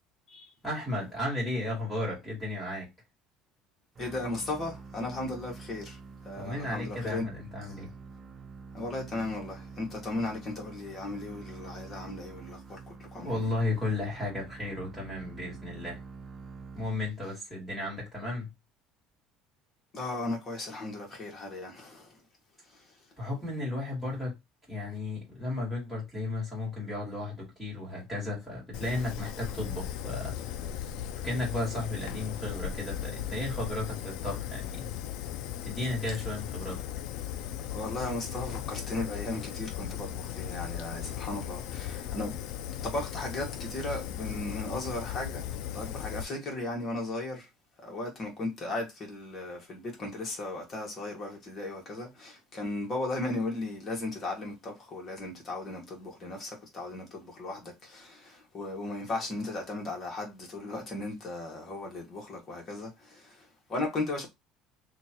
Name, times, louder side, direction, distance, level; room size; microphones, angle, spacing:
voice 1, 0.6-2.9 6.4-7.9 13.1-16.0 16.8-18.5 23.2-24.3 24.7-30.3 31.2-34.9 35.6-36.8, left 2 dB, 5° left, 2.0 m, -34 dB
sound 1, 3.9-17.4, right 4 dB, 25° right, 0.3 m, -47 dB
voice 2, 4.0-6.0 6.2-7.2 8.7-13.5 19.9-22.1 37.7-42.4 42.8-45.5 45.7-47.5 47.8-64.3, left 2 dB, 30° left, 1.4 m, -36 dB
Fire, 28.7-46.2, left 10 dB, 65° left, 0.4 m, -37 dB
3.0 x 2.5 x 4.3 m
cardioid pair, 160°, 0 cm